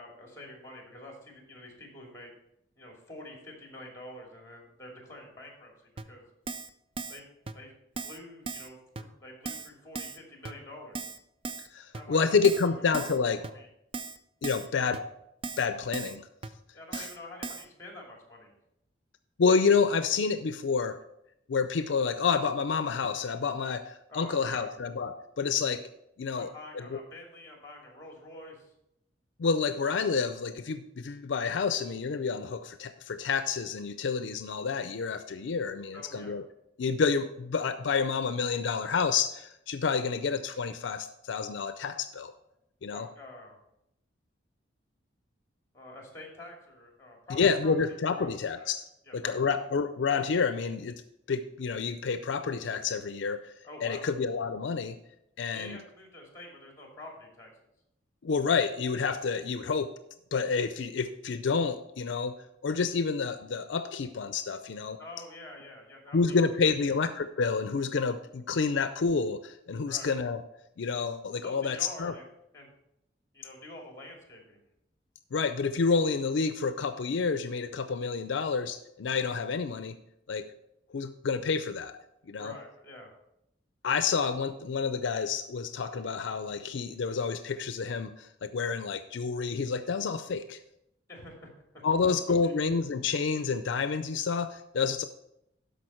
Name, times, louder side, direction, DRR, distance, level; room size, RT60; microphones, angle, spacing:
voice 1, 0.0-2.3 2.8-5.7 6.1-6.2 7.1-7.2 7.5-7.7 8.0-11.0 11.9-12.6 13.0-13.7 14.5-15.0 16.7-18.5 24.1-24.7 26.3-28.7 35.9-36.4 42.9-43.6 45.7-47.7 48.2-48.3 48.6-48.7 49.0-49.3 53.6-54.1 55.5-57.5 65.0-66.2 66.8-67.0 69.9-70.1 71.4-72.3 72.5-72.7 73.3-74.6 82.4-83.1 91.1-92.1 92.4-92.5, left 2 dB, 15° left, 0 dB, 2.7 m, -47 dB
Keyboard (musical), 6.0-6.1 6.5-6.7 7.0-7.2 7.5-7.6 8.0-8.2 8.5-8.7 9.0-9.1 9.4-9.7 9.9-10.2 10.4-10.5 10.9-11.2 11.4-11.7 11.9-12.0 12.4-12.7 12.9-13.2 13.4-13.5 13.9-14.2 14.4-14.7 14.9-15.0 15.4-15.7 15.9-16.2 16.4-16.5 16.9-17.2 17.4-17.6, right 4 dB, 30° right, 0.4 m, -37 dB
voice 2, 11.7-13.4 14.4-15.0 15.6-16.3 16.9-17.1 19.4-21.0 21.5-25.8 26.2-26.5 26.7-27.0 29.4-36.4 36.8-42.3 42.8-43.1 47.3-48.9 49.1-51.0 51.3-53.5 53.8-55.0 55.4-55.8 58.2-59.9 60.3-62.4 62.6-65.0 66.1-70.4 70.8-72.1 75.3-80.0 80.3-80.4 80.9-82.0 82.3-82.5 83.8-90.6 91.8-95.0, left 5 dB, 70° left, 10 dB, 0.4 m, -29 dB
12.5 x 5.2 x 4.4 m, 0.81 s
head